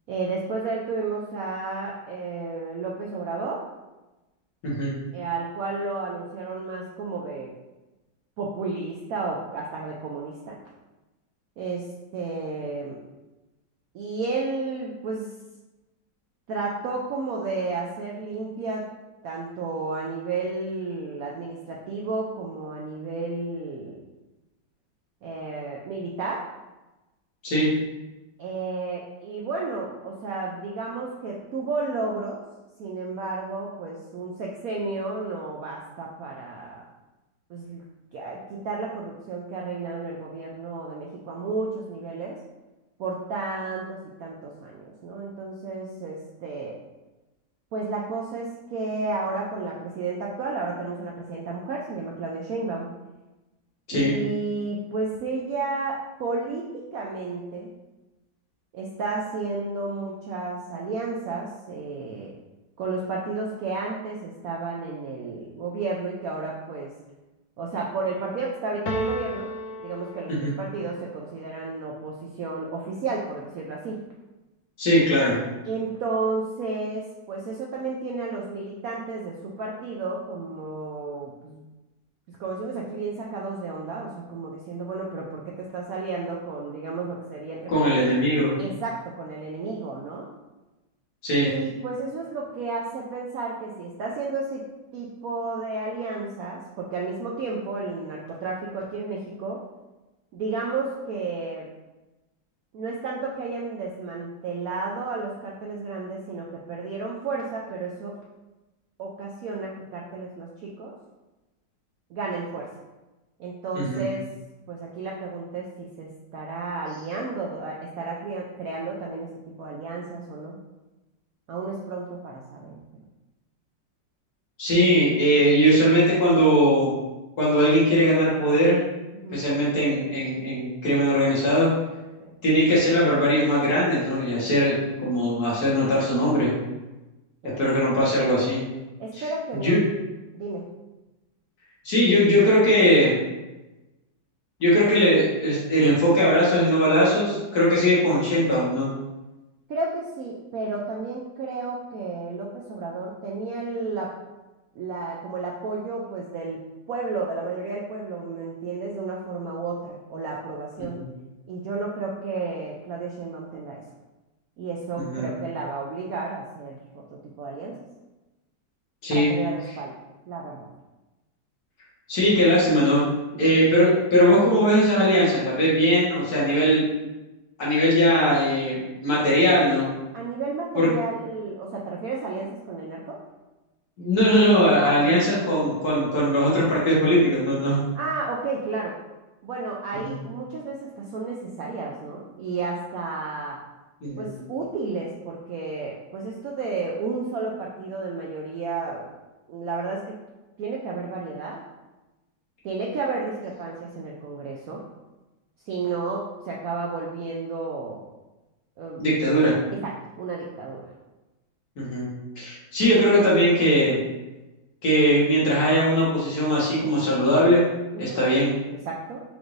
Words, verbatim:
Eh, después de él tuvimos a eh, López Obrador, Ujú. eh, al cual lo anunciaron más como de populista o hasta de comunista. Este, y él, pues, trató como de hacer limpia tanto a nivel administrativo como a nivel eh, militar. Sí. Eh, y bueno, o sea, digamos que tuvo logros, sin embargo, pues un sexenio no basta para pues, quitar la corrupción que ha reinado en el gobierno de México a muchos niveles por tantos y tantos años, ¿no? Entonces, este, pues la cosa es que ahora con la presidenta actual, ahora tenemos una presidenta mujer, se llama Claudia Sheinbaum, Sí. y pues ella políticamente está haciendo muchas alianzas eh, con los partidos que antes estaban en el gobierno y que ahora pues, o sea, por el partido que está ahorita en el gobierno, digamos que los tres Ujú. partidos se consideran oposición oficial, por decirlo así. Sí, claro. Entonces, pues eso también tiene a los militantes de su partido como, pues como decimos aquí, bien sacados de onda, o sea, como diciendo, bueno, pero ¿por qué te estás aliando con, digamos, lo que sería, entre Con el comillas, enemigo. exacto, con el enemigo, ¿no? Sí. Y pues eso es lo que hace pensar que si está haciendo ese tipo de alianzas, porque al mismo tiempo el narcotráfico aquí en México, digamos que no es tanto que hayan desmantelado a los cárteles grandes, sino que perdieron fuerza, pero eso ocasiona que cárteles más chicos ganen fuerza. Entonces, Ujú. pues aquí la pregunta es si se estará aliando, estará creando también ese tipo de alianzas o no. Aún es pronto para saber. Sí, eh, y usualmente cuando, cuando alguien quiere ganar poder, Ujú. especialmente en, en, en crimen organizado, Sí. tiene que hacer las barbaries más grandes, ¿no? Y hacer, como hacer notar su nombre. Espero que no pase algo así. Espero que Yo, no. Dime. sí, yo, yo creo que, yo creo que le- es- el enfoque abrazos y no balazos, creo que sigue con Sheinbaum, ¿no? Creo que sí, pero también creo que López Obrador tenía la, la, como el apoyo pues del pueblo, de la mayoría del pueblo, ¿me entiendes? De una forma u otra, o la aprobación. Ujú. Y yo no creo que Claudia Sheinbaum tenga eso. Y eso creo Ujú. que la va a obligar a hacer otro tipo de alianzas para Sí, tener respaldo, la verdad. sí, qué lástima, ¿no? Eh, pero, pero vos cómo ves esas alianzas, ¿las ves bien? O sea, a nivel, a nivel ya eh, material, ¿no? A nivel Por, material, o sea, ¿te refieres a alianzas con el narco? no, no, no, a- a Ah, ok. alianzas con, con, con los otros partidos políticos, no, no. Ah, ok, claro. Bueno, ahí muchas veces hasta son necesarias, ¿no? Y hasta, Ujú. pues, útiles, porque, pues, esto de un solo partido de mayoría, la verdad es que tiene que haber variedad, tiene que haber discrepancias en el Congreso, si no, se acaba volviendo, eh, Dictadura. exacto, una dictadura. Ujú. Sí, yo creo que también que, que mientras haya una oposición así como saludable, está Ujú, bien. exacto.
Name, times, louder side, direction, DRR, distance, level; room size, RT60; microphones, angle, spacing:
voice 1, 0.1-3.6 5.1-7.5 8.4-10.6 11.6-13.0 13.9-15.3 16.5-18.9 19.2-24.0 25.2-26.4 28.4-32.4 32.8-36.8 37.5-37.8 38.1-42.4 43.0-46.8 47.7-52.9 53.9-56.7 56.9-57.7 58.7-62.3 62.8-66.9 67.6-69.5 69.8-74.0 75.6-81.7 82.3-88.2 88.6-90.3 91.4-94.6 94.9-99.6 100.3-101.7 102.7-108.2 109.0-110.9 112.1-112.7 113.4-114.2 114.7-119.3 119.6-120.6 121.5-122.7 129.1-129.4 132.2-132.3 137.4-137.6 139.0-139.8 140.3-140.6 149.7-154.1 154.8-156.6 156.9-161.0 161.5-163.8 164.6-167.8 169.1-169.9 170.3-170.7 173.4-173.5 180.1-183.2 184.7-185.2 187.9-189.0 189.4-193.6 194.2-199.1 199.5-200.2 200.6-201.6 202.6-204.8 205.7-208.0 208.8-209.0 209.8-210.8 217.9-218.2 218.9-219.2, right 3 dB, 75° right, -2 dB, 0.8 m, -32 dB
sound 1, 68.9-70.8, equal, 80° left, 1.3 m, -33 dB
voice 2, 74.8-75.4 87.7-88.6 91.2-91.5 113.7-114.0 124.6-126.9 127.4-128.8 129.3-131.7 132.4-136.5 137.6-138.6 139.1-139.2 139.5-139.8 141.9-143.1 144.6-148.9 160.8-161.0 165.0-165.2 169.0-169.3 172.1-173.0 173.3-176.9 177.6-179.9 180.8-180.9 184.0-187.8 190.0-190.1 194.0-194.3 209.0-209.5 211.8-212.1 212.4-214.0 214.8-217.6 218.0-218.5, equal, 60° left, -6 dB, 1.7 m, -20 dB
5.2 x 2.5 x 3.1 m, 1.1 s
omnidirectional pair, 2.0 m